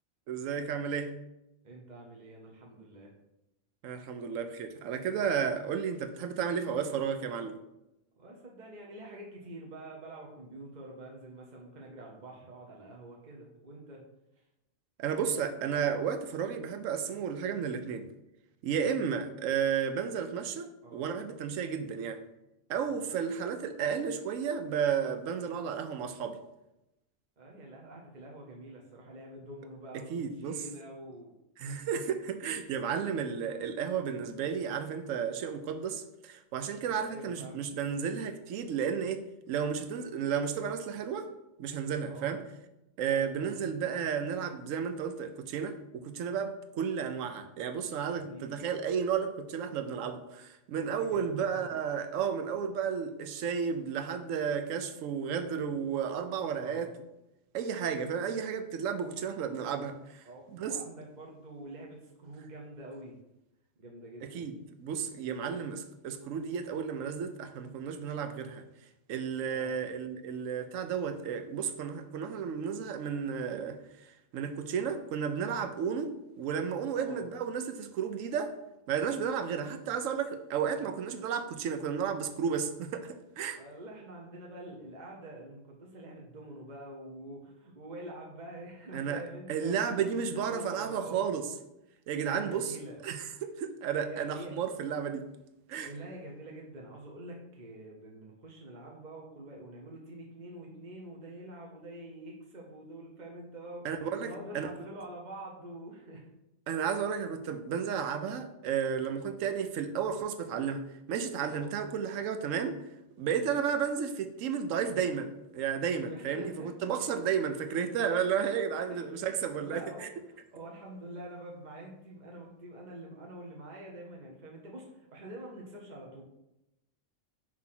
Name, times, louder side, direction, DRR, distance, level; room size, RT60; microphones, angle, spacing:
voice 1, 0.3-1.2 3.8-7.6 15.0-18.1 18.6-22.2 22.7-26.4 29.9-30.6 31.6-41.3 41.6-42.4 43.0-56.9 57.5-60.2 60.5-60.8 64.2-68.6 69.1-78.6 78.9-83.6 88.9-89.2 89.5-91.5 92.1-92.7 93.0-95.2 95.7-95.9 103.8-104.7 106.7-110.8 111.1-112.8 113.2-120.1, right 7 dB, 90° right, 8 dB, 1.0 m, -33 dB
voice 2, 1.6-3.1 8.2-14.0 14.4-14.5 20.8-21.0 22.9-23.0 27.4-31.3 37.0-37.7 42.1-42.4 43.1-43.6 48.1-48.6 50.8-51.6 56.5-56.8 60.2-63.1 63.8-64.5 65.2-65.7 69.5-69.7 76.9-77.2 83.6-91.2 92.1-93.0 94.0-94.6 95.8-106.3 111.5-111.7 116.0-116.7 118.9-126.2, right 1 dB, 40° right, -2 dB, 0.9 m, -46 dB
5.8 x 3.1 x 5.7 m, 0.89 s
omnidirectional pair, 1.3 m